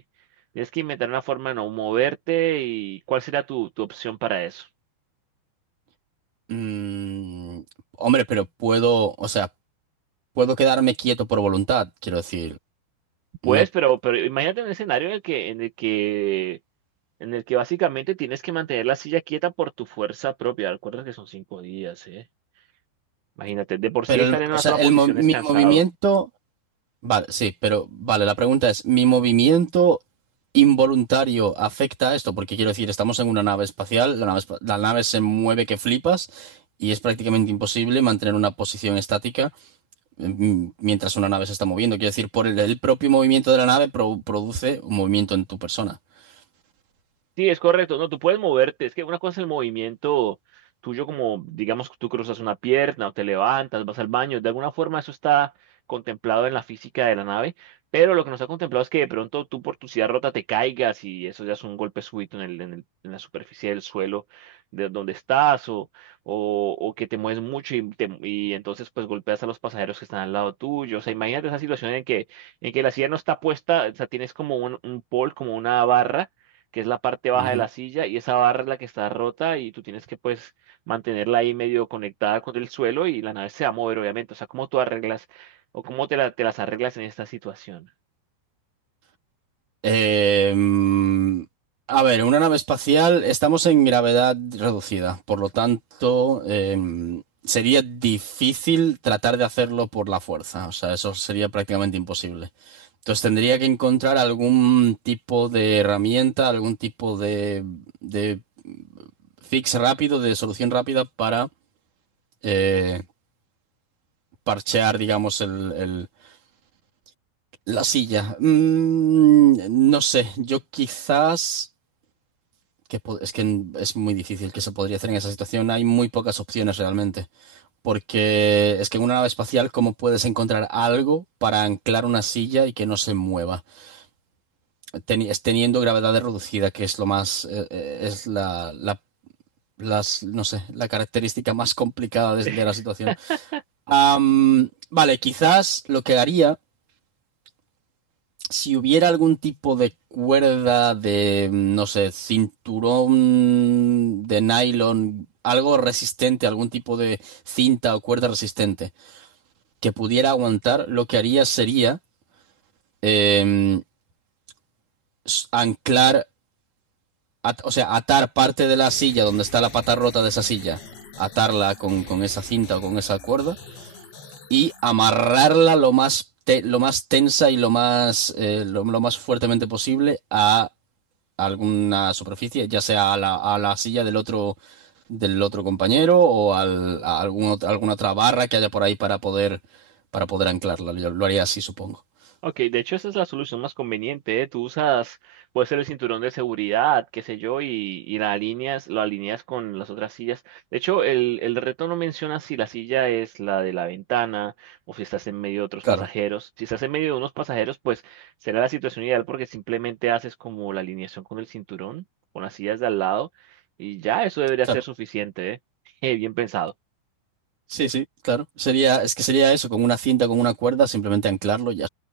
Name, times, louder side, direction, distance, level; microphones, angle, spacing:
voice 1, 0.6-4.7 13.4-16.6 17.2-22.2 23.4-25.8 47.4-50.4 50.8-55.5 55.9-76.3 76.7-80.5 80.9-85.5 85.8-87.8 142.4-142.7 143.1-143.6 192.4-212.0 212.4-213.3 213.8-215.6 216.0-216.7, right 13 dB, 80° right, 3.6 m, -25 dB
voice 2, 6.5-7.6 8.0-9.5 10.4-12.6 13.4-13.6 24.1-26.3 27.0-30.0 30.5-39.5 40.2-46.0 77.4-77.6 89.8-91.5 91.9-108.4 108.7-108.8 109.5-111.5 112.4-113.0 114.5-116.1 117.7-121.7 122.9-127.2 127.8-134.0 135.1-139.0 139.8-143.1 143.9-146.6 148.5-158.9 159.8-162.0 163.0-163.8 165.3-166.2 167.4-170.8 171.2-173.6 174.5-180.7 181.4-184.5 185.1-189.6 190.1-192.0 205.8-206.0 214.7-214.8 217.7-221.9, right 8 dB, 45° right, 4.1 m, -21 dB
sound 1, 168.9-174.9, left 5 dB, 65° left, 8.5 m, -42 dB
omnidirectional pair, 5.6 m